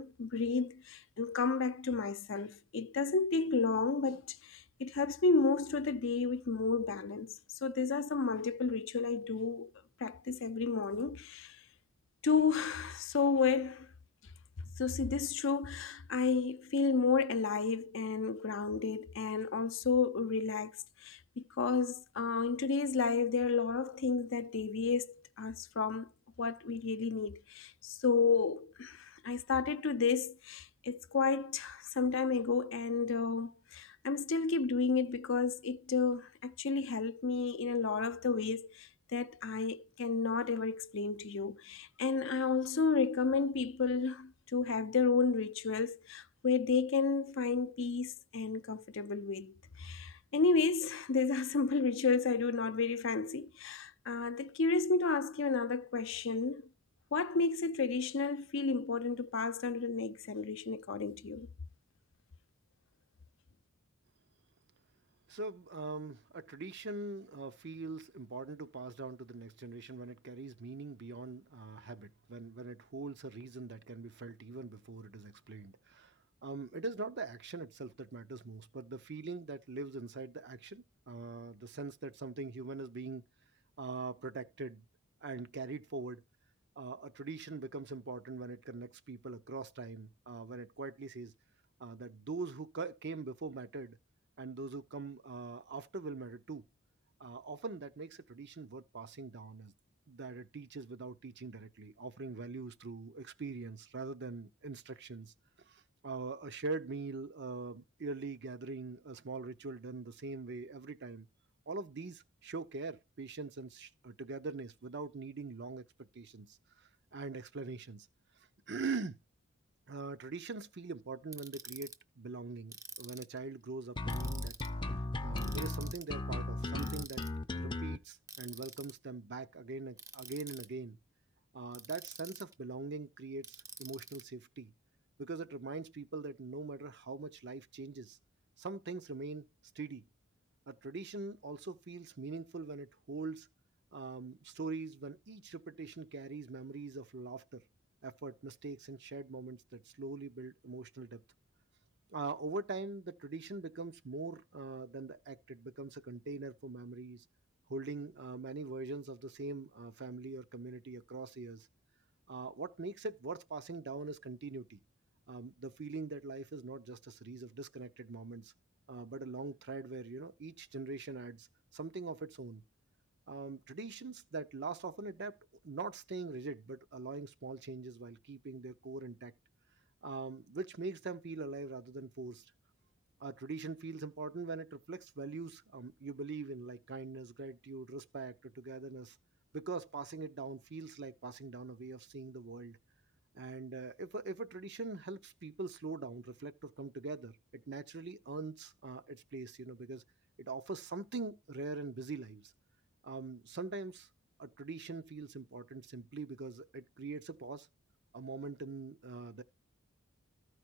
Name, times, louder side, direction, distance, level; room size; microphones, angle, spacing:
voice 1, 0.0-7.3 7.6-9.7 10.0-11.6 12.2-13.9 14.8-20.7 21.0-26.1 26.4-56.6 57.1-61.5, left 4 dB, 65° left, 0.6 m, -32 dB
voice 2, 65.3-76.1 76.4-83.2 83.8-84.8 85.2-86.2 86.8-91.3 91.8-94.0 94.4-96.7 97.2-99.7 100.1-105.3 105.7-111.3 111.7-116.6 117.1-118.1 118.7-119.2 119.9-124.6 125.2-127.2 127.5-131.0 131.5-134.7 135.2-138.2 138.6-139.5 139.8-140.0 140.7-143.5 143.9-147.6 148.0-151.2 152.1-157.2 157.7-161.7 162.3-164.8 165.3-168.5 168.9-171.5 171.7-172.6 173.3-175.3 175.6-179.3 180.0-182.5 183.2-189.2 189.5-192.8 193.3-200.0 200.4-202.4 203.0-204.1 204.4-207.7 208.1-209.4, right 3 dB, 55° right, 0.7 m, -43 dB
Ratchet pawl, 121.3-121.9 122.7-123.4 124.1-124.7 125.4-126.1 126.8-127.3 128.3-128.9 130.0-130.7 131.7-132.5 133.4-134.2, right 4 dB, 15° right, 0.7 m, -48 dB
sound 1, 124.0-128.0, left 2 dB, 25° left, 0.6 m, -36 dB
13.5 x 5.0 x 4.5 m
head